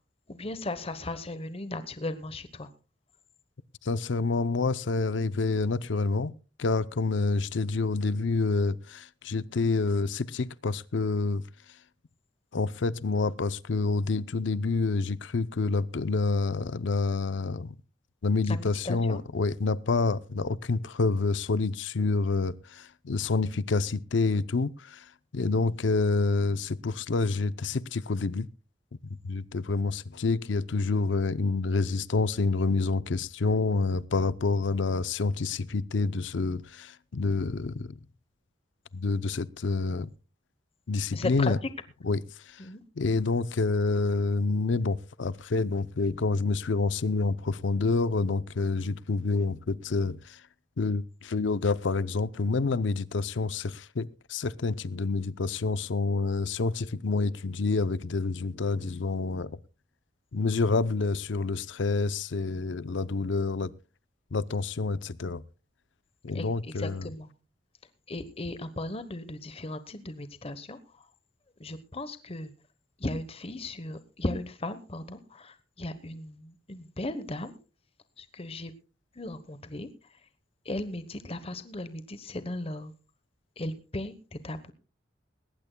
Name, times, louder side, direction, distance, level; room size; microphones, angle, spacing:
voice 1, 0.3-2.7 18.5-19.2 41.1-41.5 42.6-42.8 66.3-67.3 68.1-70.8 71.6-72.5 73.0-77.5 78.2-78.7 79.2-79.9 80.6-82.9 83.6-84.7, left 2 dB, 30° left, 1.0 m, -36 dB
voice 2, 3.8-6.3 6.6-11.4 12.5-17.7 18.2-25.0 25.3-28.5 29.2-38.0 38.9-40.1 40.9-41.6 42.0-42.6 43.0-50.4 50.8-59.6 60.3-63.7 64.3-65.4 66.2-67.1, left 3 dB, 80° left, 0.6 m, -28 dB
19.0 x 17.0 x 2.2 m
head